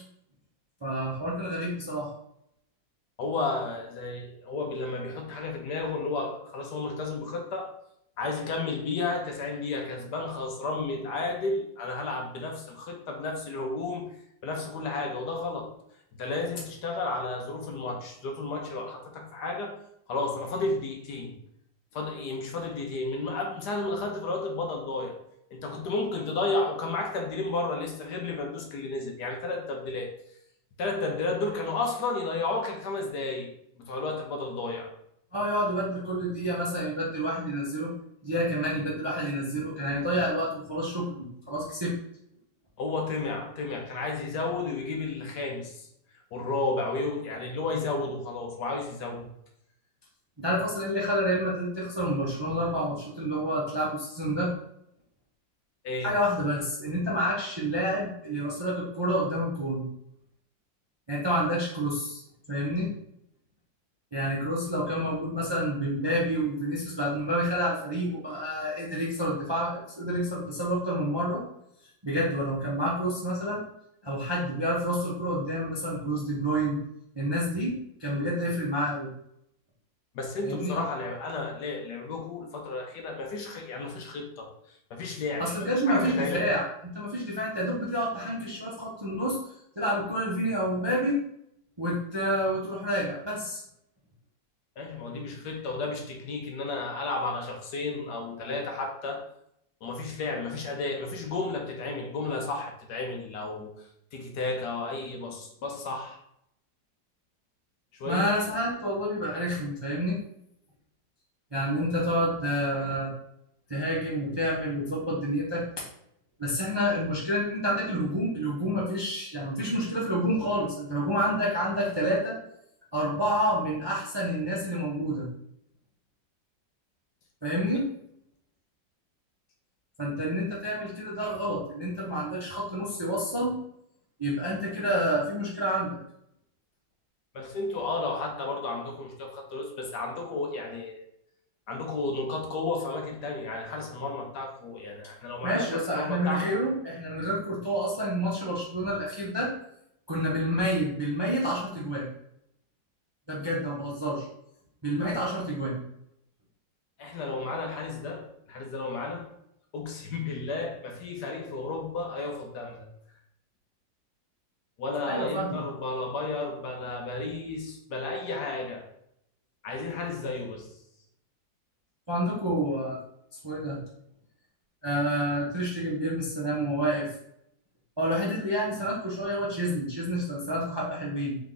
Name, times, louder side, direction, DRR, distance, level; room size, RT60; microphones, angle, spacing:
voice 1, 0.8-2.1 35.3-37.9 38.2-42.0 50.4-54.5 56.0-59.9 61.1-62.2 62.5-63.0 64.1-71.4 72.0-73.6 74.0-76.8 77.1-79.1 80.4-80.8 85.4-89.4 89.8-91.2 91.8-93.6 108.0-110.2 111.5-113.1 113.7-115.7 116.4-122.4 122.9-125.3 127.4-127.9 130.0-133.6 134.2-136.0 145.4-149.5 150.1-152.1 153.3-154.3 154.8-155.8 165.1-165.6 172.1-173.0 173.4-173.8 174.8-177.1 178.0-181.4, equal, 25° right, -5 dB, 0.5 m, -29 dB
voice 2, 3.2-7.7 8.2-14.2 14.4-15.7 16.1-19.8 20.1-21.4 21.9-25.2 25.5-30.1 30.8-34.9 42.8-45.9 46.3-49.3 55.8-56.2 80.1-84.5 84.9-86.5 94.8-99.2 99.8-103.9 104.1-106.2 107.9-108.2 137.3-141.0 141.7-146.6 157.0-159.3 159.7-162.9 164.8-168.9 169.6-170.7, left 3 dB, 70° left, 2 dB, 1.3 m, -32 dB
3.6 x 3.6 x 3.9 m, 0.74 s
omnidirectional pair, 2.0 m